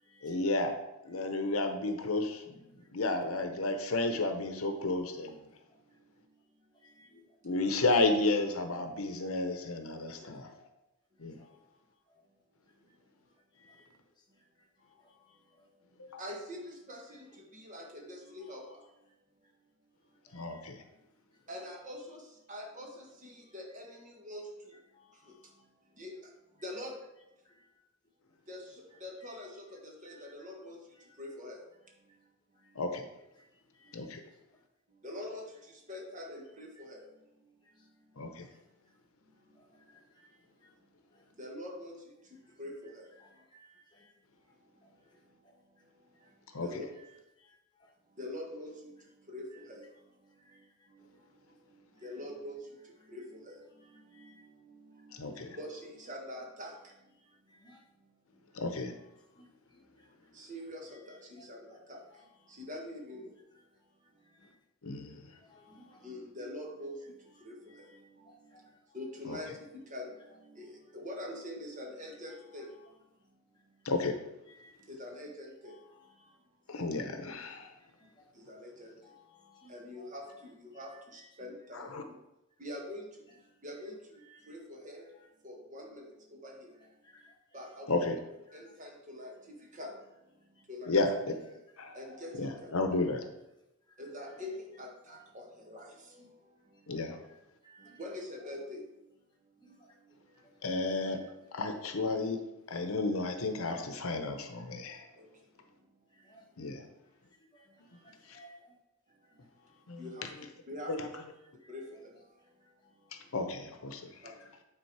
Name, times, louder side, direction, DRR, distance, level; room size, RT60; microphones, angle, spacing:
voice 1, 0.2-0.7 1.0-5.6 7.4-10.7 11.2-11.4 16.0-16.2 20.3-20.8 32.7-33.1 33.9-34.2 38.2-38.5 46.5-46.8 55.1-55.6 58.5-58.9 59.7-59.8 64.8-65.4 69.2-69.4 73.8-74.2 76.7-77.8 81.7-82.0 87.9-88.2 90.8-91.4 91.8-93.3 96.9-97.2 100.6-101.2 101.5-102.4 102.7-105.1 106.6-106.9 107.8-108.4 109.9-110.5 110.9-111.3 113.1-114.3, left 2 dB, 75° left, 6 dB, 0.8 m, -33 dB
voice 2, 5.8-7.0 10.0-10.3 11.1-11.2 14.3-14.4 14.8-14.9 15.3-15.5 16.2-18.9 21.5-24.8 25.1-27.0 28.5-31.6 31.9-32.3 32.6-32.8 33.8-34.0 34.9-38.2 39.2-39.9 41.3-43.4 44.5-46.9 48.1-57.1 57.4-57.5 57.9-58.5 60.3-64.3 65.7-72.7 73.2-73.9 74.8-76.3 78.3-82.0 82.6-85.1 85.4-86.9 87.5-88.0 88.5-90.9 91.9-93.0 94.0-96.9 97.8-99.2 99.5-100.6 105.2-105.3 105.5-106.6 107.6-108.4 109.1-110.3 110.7-110.9 111.7-113.3 114.2-114.5, left 1 dB, 35° right, 0 dB, 1.4 m, -47 dB
voice 3, 6.8-7.2 13.6-13.9 20.3-20.4 25.0-25.1 30.1-30.2 33.8-34.0 39.9-40.3 43.2-44.1 50.5-50.6 54.1-54.4 57.6-57.8 59.4-59.5 65.5-66.0 68.5-68.6 74.6-74.8 76.2-76.3 76.7-76.8 79.1-80.1 84.3-84.4 87.0-87.2 97.6-98.0 99.6-99.7 106.2-106.4 107.5-107.7 108.3-108.7, equal, 20° left, -1 dB, 1.2 m, -59 dB
9.1 x 3.8 x 4.7 m, 0.92 s
head